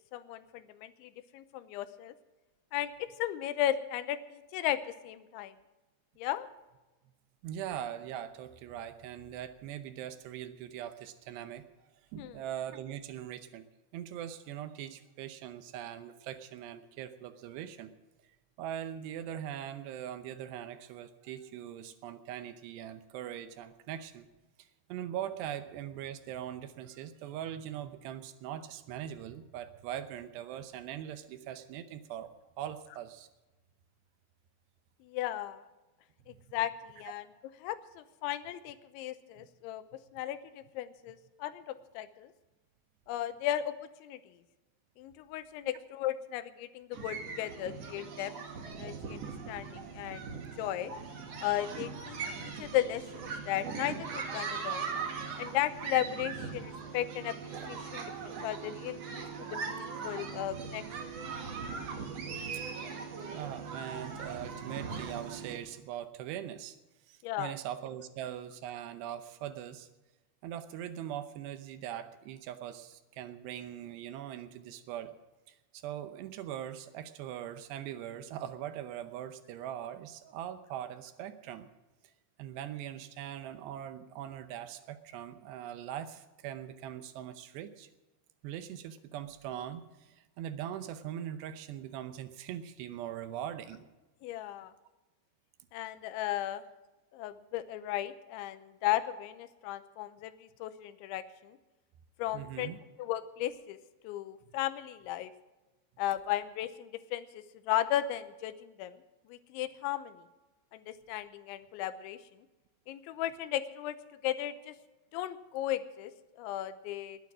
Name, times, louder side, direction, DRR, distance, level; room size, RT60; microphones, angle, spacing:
voice 1, 0.1-2.1 2.7-5.5 6.2-6.5 12.2-12.4 35.0-35.6 36.3-37.2 37.6-39.8 40.1-42.3 43.1-43.7 44.0-44.2 45.0-48.3 48.7-49.2 49.5-50.9 51.4-54.9 55.4-57.3 57.7-59.3 59.5-60.8 67.2-67.5 94.2-94.7 95.7-96.6 97.1-101.6 102.2-102.7 103.0-103.8 104.0-105.3 106.0-107.3 107.7-108.9 109.3-110.1 110.7-112.2 112.9-114.0 114.2-114.7 115.1-116.1 116.4-117.2, left 13 dB, 85° left, 12 dB, 3.2 m, -35 dB
voice 2, 7.4-11.7 12.1-13.6 13.9-17.9 18.6-24.3 24.9-33.3 36.3-36.4 39.4-39.5 52.6-52.7 63.3-66.8 67.1-69.9 70.4-75.1 75.5-81.7 82.4-87.9 88.4-93.8 102.3-102.8, right 10 dB, 75° right, 10 dB, 2.8 m, -41 dB
sound 1, 46.9-65.6, right 5 dB, 45° right, 2.3 m, -40 dB
20.0 x 9.5 x 6.1 m, 1.1 s
omnidirectional pair, 5.2 m